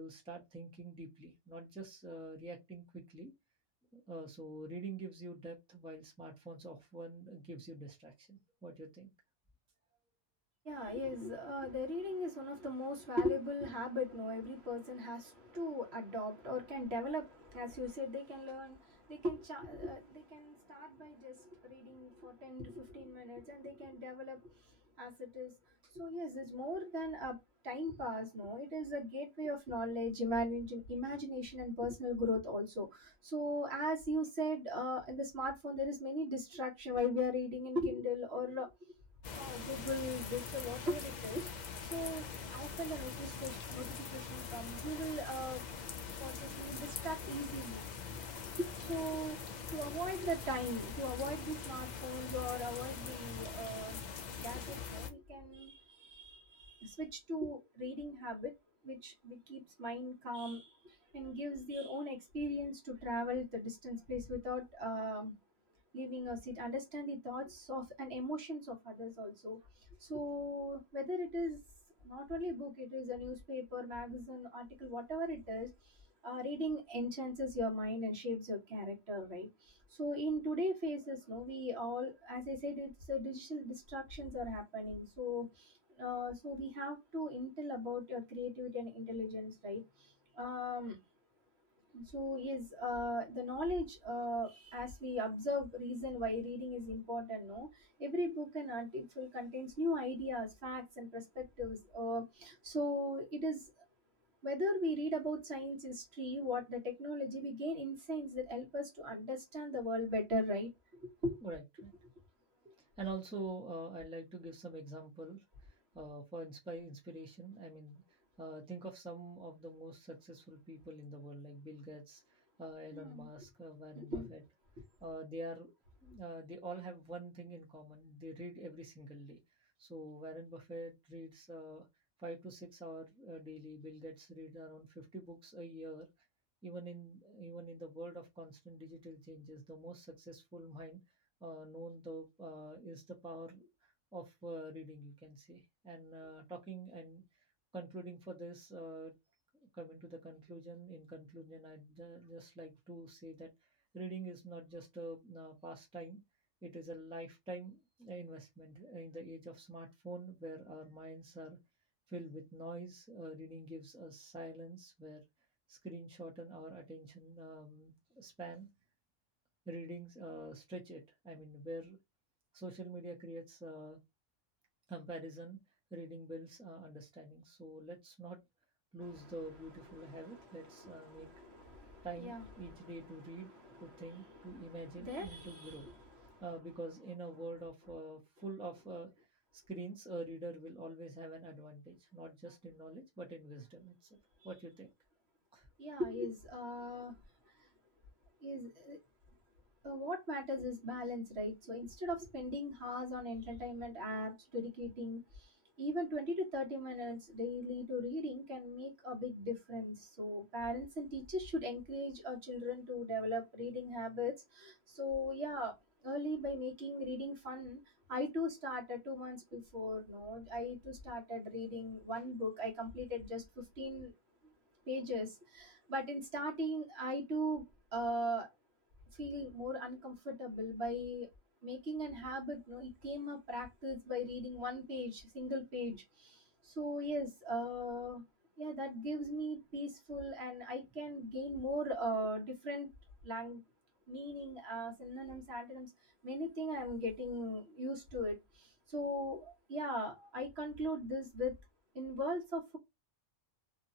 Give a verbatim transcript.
You start thinking deeply, not just uh, reacting quickly. Uh, so reading gives you depth, while smartphones often gives you distraction. What do you think? Yeah, yes, uh, the reading is one of the most valuable habit no every person has to adopt or can develop. As you said, they can learn, they can cha- uh, they can start by just reading for ten to fifteen minutes and they can develop as it is. So yes, it's more than a time pass, no, it is a gateway of knowledge, imagine, imagination and personal growth also. So as you said, uh, in the smartphone there is many distraction while we are reading in Kindle or uh, uh, Google, this, uh, whatever it is. So after the notification, notification comes, you will uh, what is it, distract easily. So to avoid the time, to avoid the smartphones or avoid the uh, gadgets, no, we can switch to reading habit, which, which keeps mind calm and gives their own experience to travel the distance place without um leaving a seat, understand the thoughts of and emotions of others also. So whether it is not only book, it is a newspaper, magazine, article, whatever it is, uh, reading enhances your mind and shapes your character, right? So in today phases, no, we all, as I said, it's uh, digital distractions are happening. So uh, so we have to intel about your creativity and intelligence, right? um, so yes, uh, the knowledge, uh, as we observe reason why reading is important, no, every book and article contains new ideas, facts and perspectives. Uh, so it is, whether we read about science, history, what the technology, we gain insights that help us to understand the world better, right? Right, right. And also, uh, I'd like to give some example uh, for inspire inspiration. I mean, uh, think of some of the most successful people in the world, like Bill Gates, uh, Elon Musk, uh, Warren Buffett. Uh, they are uh, they all have one thing in common: they read every single day. So Warren Buffett reads uh, five to six hour uh, daily. Bill Gates read around fifty books a year. Even in even in the world of constant digital changes, the most successful mind uh, known the uh, is the power of uh, reading, you can say. And uh, talking and concluding for this, uh, coming to the conclusion, in conclusion, I ju- just like to say that reading is not just a uh, pastime, it is a lifetime investment. In the age of smartphone where our minds are filled with noise, uh, reading gives us silence where screen shorten our attention um, span. Readings uh, stretch it. I mean, where social media creates uh, comparison, reading builds uh, understanding. So let's not lose the beautiful habit. Let's uh, make time Yeah, each day to read, to think, to imagine, there. and to grow. Uh, because in a world of uh, full of uh, screens, a reader will always have an advantage, not just in knowledge but in wisdom itself. What do you think? Yeah, is uh, is uh, what matters is balance, right? So instead of spending hours on entertainment apps, dedicating even twenty to thirty minutes daily to reading can make a big difference. So parents and teachers should encourage our children to develop reading habits. So yeah, early by making reading fun. I too started two months before, no, I too started reading one book. I completed just fifteen pages, but in starting I too uh, feel more uncomfortable by making an habit, no, it came a practice by reading one page, single page. So yes, uh, yeah, that gives me peaceful and I can gain more uh, different lang- meaning, uh, synonyms, antonyms, many thing I'm getting used to it. So yeah, I conclude this with, in worlds of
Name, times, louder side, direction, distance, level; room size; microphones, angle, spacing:
voice 1, 0.0-3.3 3.9-9.1 111.4-111.9 112.6-115.4 115.9-118.0 118.4-124.4 125.0-125.7 126.0-129.4 129.8-131.9 132.2-136.1 136.6-141.0 141.4-147.2 147.7-149.1 149.7-153.5 153.9-156.2 156.6-161.6 162.1-165.2 165.7-168.7 169.7-172.0 172.5-174.0 174.9-175.6 175.9-178.4 178.9-181.3 182.0-183.5 183.8-185.9 186.4-189.1 189.7-193.9 194.4-194.9 195.5-195.7, right 2 dB, 5° right, 0.5 m, -47 dB
voice 2, 10.6-25.6 25.9-27.4 27.6-38.7 39.3-41.5 41.8-42.3 42.5-45.6 46.1-47.8 48.1-48.2 48.6-49.4 49.7-54.0 54.4-58.5 58.8-65.3 65.9-69.6 70.0-71.6 72.0-76.0 76.2-91.0 91.9-103.6 104.4-111.3 122.9-123.3 124.1-124.3 179.9-182.9 183.5-184.0 184.5-186.0 186.3-186.4 195.8-197.1 197.6-197.7 198.4-199.0 199.8-215.7 216.0-217.8 218.1-224.1 224.9-227.6 227.9-228.5 229.1-231.3 231.6-238.2 238.6-242.9 243.2-243.6 244.1-245.9 246.2-251.5 251.9-252.8, left 1 dB, 60° right, 1.2 m, -39 dB
sound 1, 39.2-55.1, left 6 dB, 65° left, 0.4 m, -44 dB
2.8 x 2.5 x 2.6 m
omnidirectional pair, 1.3 m